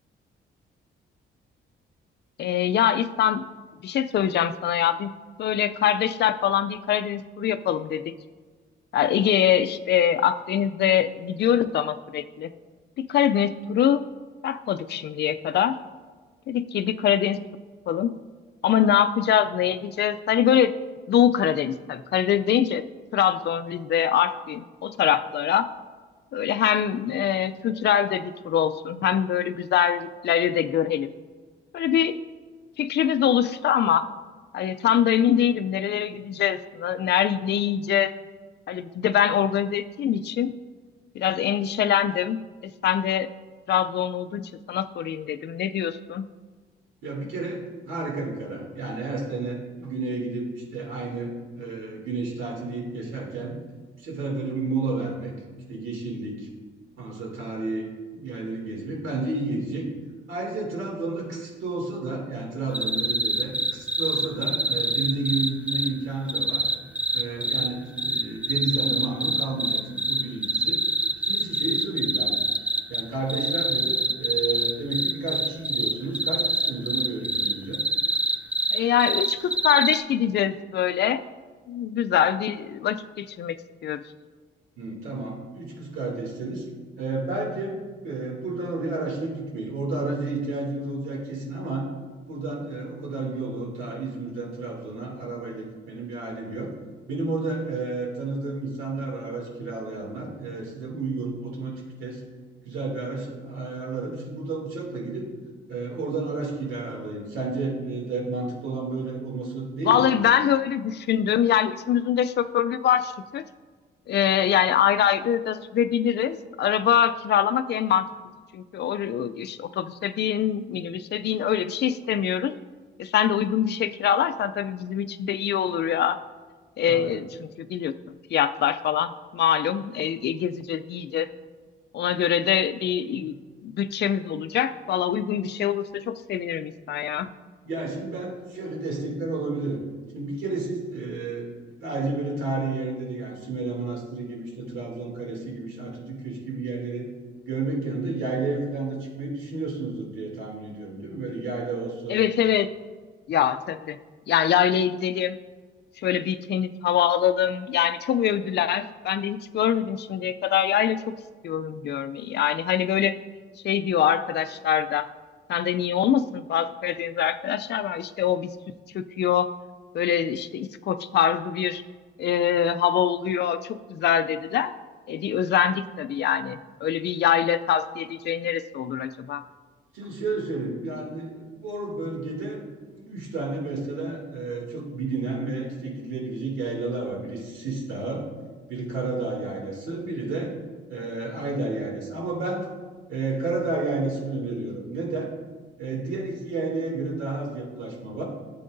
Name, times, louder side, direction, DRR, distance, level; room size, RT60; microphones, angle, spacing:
voice 1, 2.4-3.4 3.8-5.1 5.4-8.1 8.9-12.5 13.0-14.0 14.4-15.8 16.5-17.4 17.9-18.1 18.6-20.8 21.1-22.8 23.1-25.7 26.3-31.1 31.7-32.2 32.8-34.0 34.5-38.1 38.7-40.5 41.1-43.3 43.7-46.3 78.7-81.2 81.7-84.0 109.9-113.4 114.1-118.1 118.5-122.5 123.0-126.2 126.8-127.9 128.3-131.3 131.9-133.3 133.6-137.3 152.1-152.7 153.3-154.0 154.3-155.4 156.0-161.1 161.4-163.1 163.6-165.1 165.5-168.5 168.9-169.5 169.9-171.8 172.2-174.7 175.1-179.4, left 10 dB, 60° left, 13 dB, 0.4 m, -24 dB
voice 2, 47.0-53.6 54.0-55.3 55.7-56.5 57.0-57.9 58.1-59.8 60.3-66.6 67.1-70.8 71.2-72.3 72.9-77.8 84.8-86.6 87.0-87.8 88.0-91.9 92.3-96.7 97.1-102.2 102.6-105.3 105.7-110.0 126.8-127.1 133.2-133.3 137.6-139.8 140.1-141.5 141.8-147.1 147.5-152.2 179.9-182.6 182.9-188.2 188.7-190.5 190.9-192.7 193.1-195.3 195.8-198.2, right 3 dB, 85° right, -1 dB, 2.6 m, -31 dB
sound 1, 62.7-65.9 66.3-67.7 68.0-73.0 73.3-80.0, right 1 dB, 5° right, 0.4 m, -24 dB
12.5 x 7.6 x 2.6 m, 1.4 s
cardioid pair, 90°, 20 cm